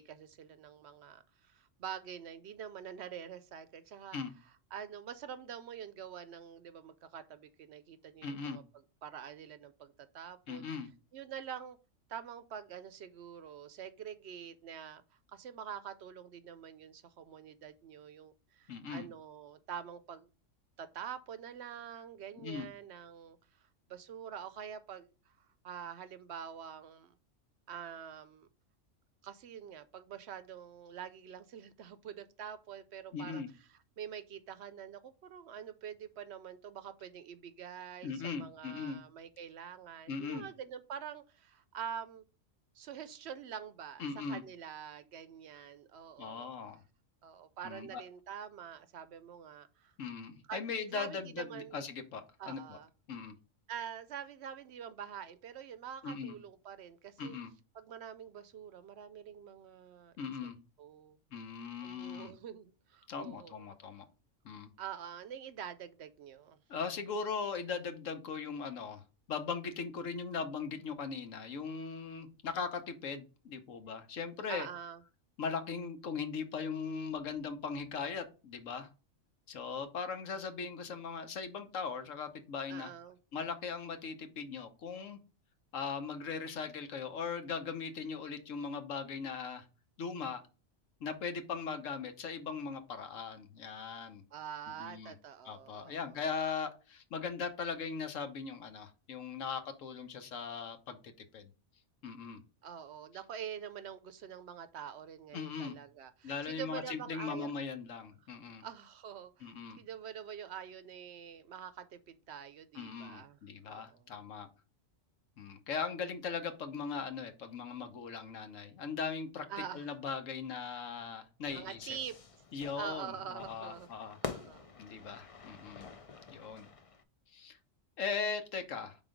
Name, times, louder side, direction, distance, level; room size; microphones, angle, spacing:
voice 1, 0.0-4.2 4.7-8.6 9.0-10.6 11.1-11.8 12.1-15.0 15.3-20.3 20.8-25.3 25.6-27.2 27.7-28.5 29.2-33.4 33.7-42.2 42.7-46.5 47.2-49.9 50.5-51.8 52.4-52.9 53.7-57.4 57.7-60.5 60.8-61.2 61.8-63.7 64.8-66.6 74.5-75.0 82.7-83.2 94.3-96.3 102.6-107.5 108.3-108.4 108.6-113.4 113.7-114.2 119.5-119.9 120.7-121.0 121.5-122.2 122.7-123.9 124.2-124.7, right 8 dB, 65° right, 0.8 m, -46 dB
voice 2, 8.2-8.6 10.5-10.9 18.7-19.1 22.4-22.7 33.1-33.5 38.0-39.0 40.1-40.5 44.0-44.4 46.2-46.8 47.6-48.0 50.0-52.8 53.1-53.4 56.0-56.4 57.2-57.5 60.2-60.6 61.3-62.3 63.1-64.0 64.4-64.7 66.7-69.0 69.3-74.7 75.4-78.9 79.5-82.9 83.3-85.2 85.7-89.6 90.0-90.4 91.0-94.2 94.8-95.1 95.4-101.5 102.0-102.4 105.3-105.8 106.2-108.6 109.4-109.8 112.7-114.5 115.4-119.5 119.7-122.0 122.5-124.2 124.8-125.9 126.3-126.7 127.3-127.6 128.0-129.0, left 5 dB, 85° left, 1.2 m, -39 dB
Fire / Fireworks, 121.5-127.0, left 5 dB, 45° left, 0.4 m, -47 dB
4.9 x 3.8 x 5.0 m
omnidirectional pair, 1.3 m